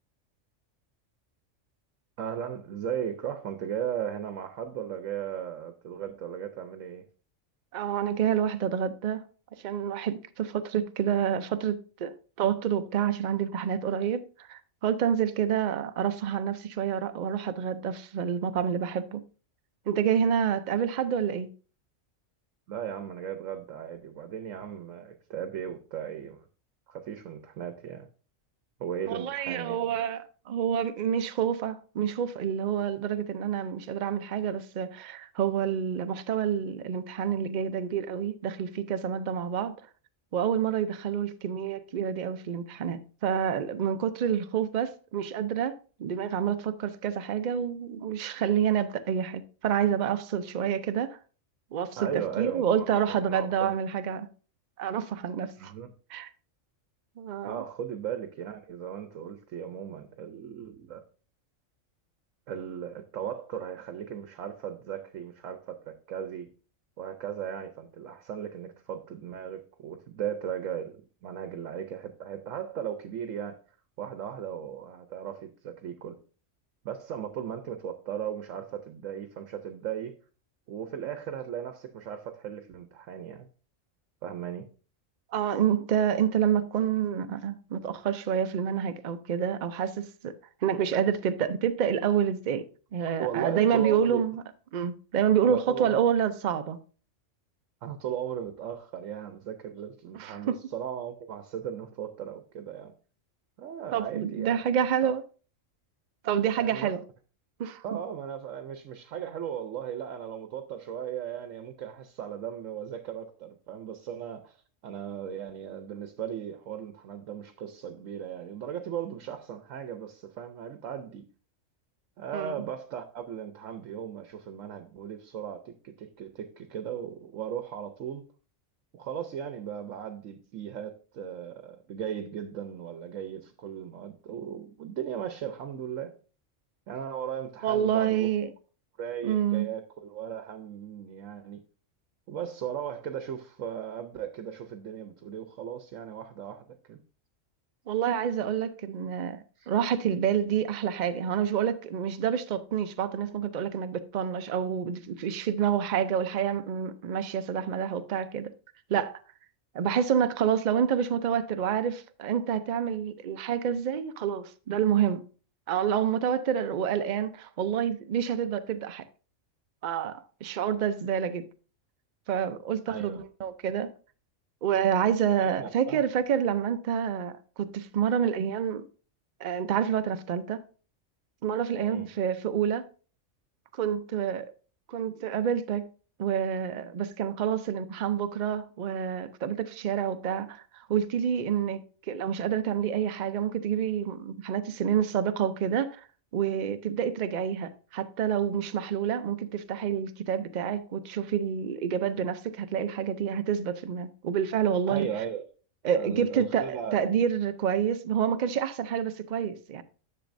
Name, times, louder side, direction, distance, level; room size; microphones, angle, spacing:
voice 1, 2.2-7.0 22.7-26.5 26.9-28.1 28.8-30.0 52.0-53.7 55.6-55.9 57.4-61.0 62.5-66.5 67.0-73.6 74.0-76.2 76.8-80.1 80.7-83.5 84.2-84.7 93.0-94.2 95.4-96.0 97.8-102.9 103.6-104.6 105.0-105.2 106.6-107.0 107.8-121.2 122.2-128.2 128.9-136.1 136.9-138.3 139.0-141.6 142.3-147.0 149.6-149.7 172.9-173.2 175.4-176.0 181.7-182.1 204.9-205.5 205.9-207.0, right 9 dB, 80° right, 1.1 m, -37 dB
voice 2, 7.7-9.2 9.6-12.1 12.4-19.2 19.9-21.5 29.1-39.7 40.3-51.2 51.7-52.0 52.4-54.3 54.8-55.7 56.1-56.3 57.2-57.6 85.3-90.3 90.6-92.6 92.9-94.4 94.7-96.8 100.1-100.6 103.9-105.2 106.2-107.0 107.6-107.8 122.3-122.6 137.6-138.5 139.2-139.7 147.9-158.5 158.9-159.2 159.7-165.2 165.7-169.0 169.8-171.5 172.3-173.9 174.6-178.8 179.4-180.6 181.4-182.9 183.7-184.5 184.9-185.9 186.2-191.8 192.1-196.0 196.3-205.1 205.8-209.8, right 8 dB, 55° right, 0.5 m, -28 dB
10.0 x 6.7 x 2.6 m
omnidirectional pair, 1.3 m